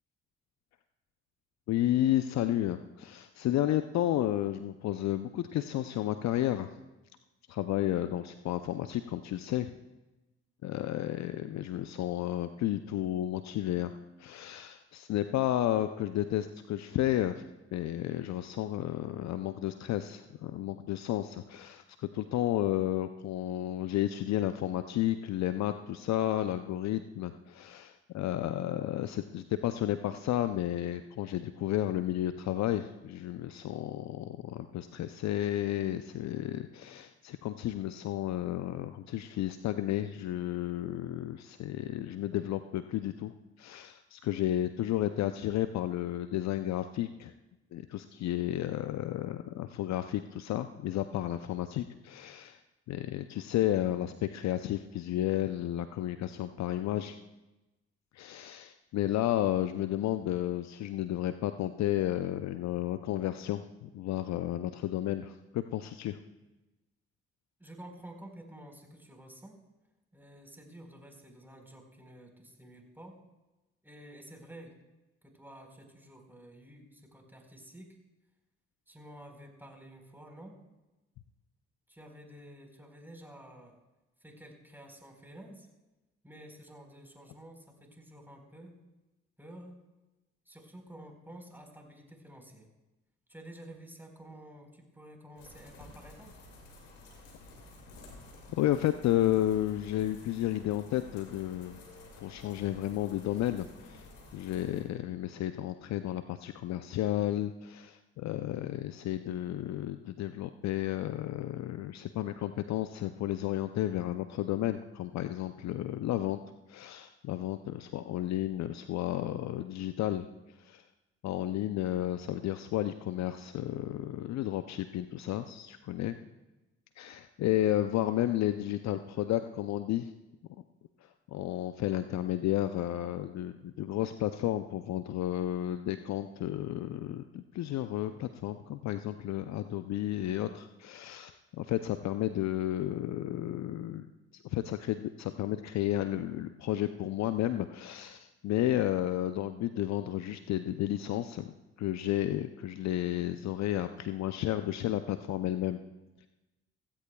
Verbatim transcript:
Oui, salut. Ces derniers temps, euh, je me pose beaucoup de questions sur ma carrière. Je travaille euh, dans le support informatique, comme tu le sais, euh, mais je me sens euh, plus du tout motivé, hein. Ce n'est pas que je déteste ce que je fais, euh, mais je ressens euh, un manque de stress, un manque de sens. Parce que tout le temps, euh, quand j'ai étudié l'informatique, les maths, tout ça, l'algorithme, euh, c'est- j'étais passionné par ça, mais quand j'ai découvert le milieu de travail, je me sens un peu stressé. C'est, c'est comme si je me sens, euh, comme si je suis stagné. Je, c'est, je me développe plus du tout. Parce que j'ai toujours été attiré par le design graphique et tout ce qui est euh, infographique, tout ça, mis à part l'informatique. Mais tu sais, euh, l'aspect créatif, visuel, la communication par image. Mais là, euh, je me demande euh, si je ne devrais pas tenter euh, une reconversion, voir euh, notre domaine. Que penses-tu? Je comprends complètement ce que tu ressens. Euh, c'est dur de rester dans un job qui ne te stimule pas. Et, et c'est vrai que toi, tu as toujours euh, eu ce côté artistique. Tu m'en avais parlé une fois, non? Tu avais des, tu avais déjà fait quelques créations freelance, mais ce genre de changement, ça fait toujours un peu peur, surtout quand on pense à la stabilité financière. Tu as déjà réfléchi à comment tu pourrais commencer étape par étape? Oui, en fait, euh, j'ai eu plusieurs idées en tête de, pour changer vraiment de domaine. J'ai même essayé de rentrer dans la partie commerciale, euh, essayer de, de développer, euh, je sais pas, mes compétences pour les orienter vers un autre domaine, comme par exemple euh, la vente. La vente, euh, soit en ligne, soit euh, digitale. En ligne, euh, ça veut dire soit l'e-commerce, euh, le dropshipping, tout ça, si tu connais, et euh, voire même les digital products, comme on dit. On fait l'intermédiaire euh, de, de- de grosses plateformes pour vendre euh, des comptes euh, de plusieurs euh, plateformes, comme par exemple Adobe et autres. En fait, ça permet de, en fait, ça crée, de- ça permet de créer un- le, le- le projet pour moi-même, mais euh, dans le but de vendre juste des, des- des licences que j'ai, que je les aurais à prix moins cher de chez la plateforme elle-même.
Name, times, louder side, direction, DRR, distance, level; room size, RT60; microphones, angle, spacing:
voice 1, 1.7-6.7 7.5-9.7 10.6-13.9 14.2-17.4 17.7-43.3 43.6-47.3 47.7-52.6 52.9-57.2 58.1-66.2 98.6-101.8 102.2-104.1 104.3-116.4 116.7-120.3 120.6-120.8 121.2-126.2 127.0-130.1 131.3-141.3 141.6-144.1 144.4-151.5 151.8-155.8, left 13 dB, 60° left, 10 dB, 0.6 m, -32 dB
voice 2, 67.6-69.6 70.1-73.2 73.8-74.7 75.2-78.0 78.9-80.6 81.9-83.8 84.2-85.7 86.2-88.8 89.4-89.8 90.5-92.7 93.3-96.3, right 1 dB, 5° right, 2 dB, 4.3 m, -51 dB
sound 1, 95.4-104.8, left 2 dB, 85° left, 2.4 m, -52 dB
16.0 x 15.5 x 2.3 m, 1.0 s
hypercardioid pair, 45°, 31 cm